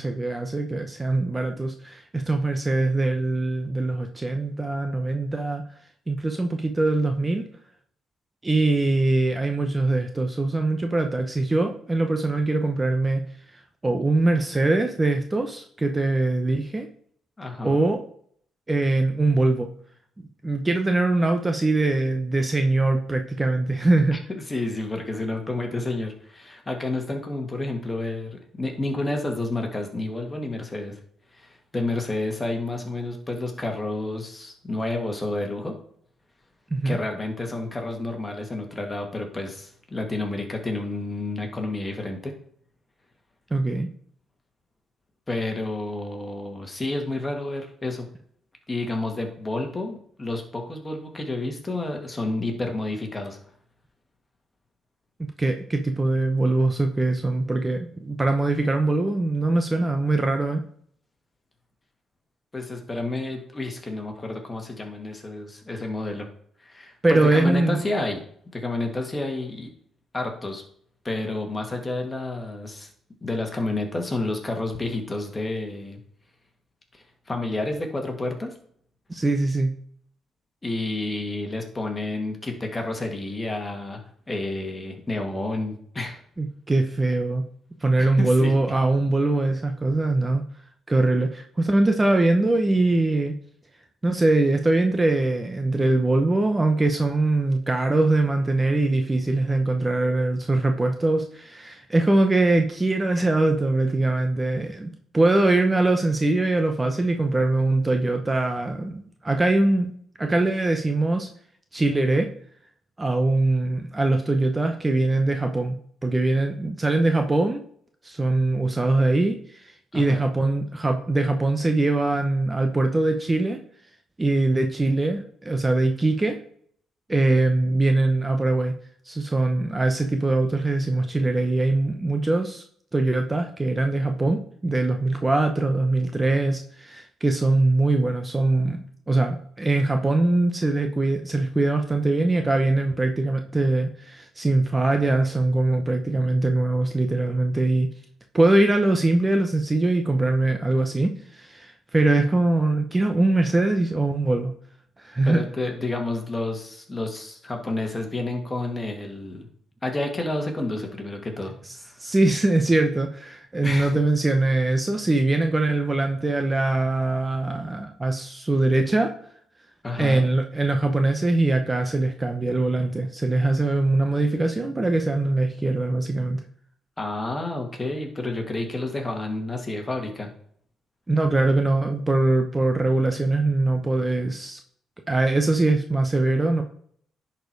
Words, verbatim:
que hace que sean baratos estos Mercedes del- de los ochenta, noventa, incluso un poquito del dos mil. Y hay muchos de estos, se usan mucho para taxis. Yo, en lo personal, quiero comprarme o un Mercedes de estos que te dije Ajá. o en un Volvo. Quiero tener un auto así de, de señor prácticamente. Sí, sí, porque es un auto muy de señor. Acá no es tan común, por ejemplo, ver ni- ninguna de esas dos marcas, ni Volvo ni Mercedes. De Mercedes hay más o menos pues los carros nuevos o de lujo, que Ujú. realmente son carros normales en otro lado, pero pues Latinoamérica tiene una economía diferente. Ok. Pero sí, es muy raro ver eso. Y digamos de Volvo, los pocos Volvo que yo he visto eh, son hipermodificados. ¿Qué, qué tipo de Volvos o qué son? Porque para modificar un Volvo no me suena muy raro, ¿eh? Pues espérame, uy, es que no me acuerdo cómo se llaman esos, ese modelo. Pues de Pero es camionetas sí un... hay, de camionetas sí hay hartos, pero más allá de las de las camionetas son los carros viejitos de familiares de cuatro puertas Sí, sí, sí. y les ponen kit de carrocería, eh, neón, Qué feo. Ponerle un Volvo sí. a un Volvo de esas cosas, ¿no? Qué horrible. Justamente estaba viendo y no sé, estoy entre, entre el Volvo, aunque son caros de mantener y difíciles de encontrar sus repuestos. Es como que quiero ese auto prácticamente. Puedo irme a lo sencillo y a lo fácil y comprarme un Toyota. Acá hay un, acá le decimos Chilere a un, a los Toyotas que vienen de Japón, porque vienen, salen de Japón, son usados de ahí y de Ajá. Japón, Ja- de Japón se llevan al puerto de Chile y de Chile, o sea, de Iquique, eh, vienen a Paraguay. Son, a ese tipo de autos les decimos chilere y hay muchos Toyotas que eran de Japón, del dos mil cuatro, dos mil tres, que son muy buenos. Son, o sea, en Japón se les cuida, se les cuida bastante bien y acá vienen prácticamente sin fallas, son como prácticamente nuevos literalmente. Y puedo ir a lo simple, a lo sencillo y comprarme algo así, pero es como, quiero un Mercedes o un Volvo. Pero te- digamos los los japoneses vienen con el allá de qué lado se conduce primero que todo. Sí, sí, es cierto. Eh, No te mencioné eso. Sí, viene con el volante a la a su derecha Ajá. en, lo- en los japoneses y acá se les cambia el volante. Se les hace una modificación para que sean a la izquierda, básicamente. Ah, ok, pero yo creí que los dejaban así de fábrica. No, claro que no. Por, por regulaciones no podés. Ah, eso sí es más severo, no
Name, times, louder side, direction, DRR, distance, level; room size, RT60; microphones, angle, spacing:
voice 1, 0.0-5.6 6.1-7.5 8.4-13.2 13.5-16.9 17.6-18.0 18.7-19.7 20.4-24.2 36.7-37.0 43.5-43.9 55.2-60.6 67.0-67.8 79.1-79.7 86.4-87.4 87.8-90.4 90.9-93.3 94.0-109.9 110.2-111.3 111.7-112.3 113.0-117.6 118.0-123.6 124.2-126.4 127.1-128.7 129.0-132.6 132.9-147.9 148.3-154.5 155.0-155.4 162.0-169.1 170.0-176.4 181.1-184.6 185.1-186.6, right 2 dB, 20° right, 5 dB, 0.8 m, -22 dB
voice 2, 17.4-17.8 24.1-24.2 24.5-30.9 31.3-35.7 36.9-42.3 45.3-48.1 48.7-53.4 62.5-66.3 66.6-68.2 68.5-69.7 70.1-70.6 71.0-72.9 73.2-76.0 76.9-78.5 80.6-84.0 84.3-86.2 88.0-88.5 119.9-120.2 155.3-159.5 159.8-161.5 161.8-162.0 163.6-163.9 169.8-170.3 177.0-180.3, left 2 dB, 20° left, 3 dB, 2.0 m, -30 dB
10.5 x 4.6 x 4.7 m, 0.62 s
cardioid pair, 90°, 0 cm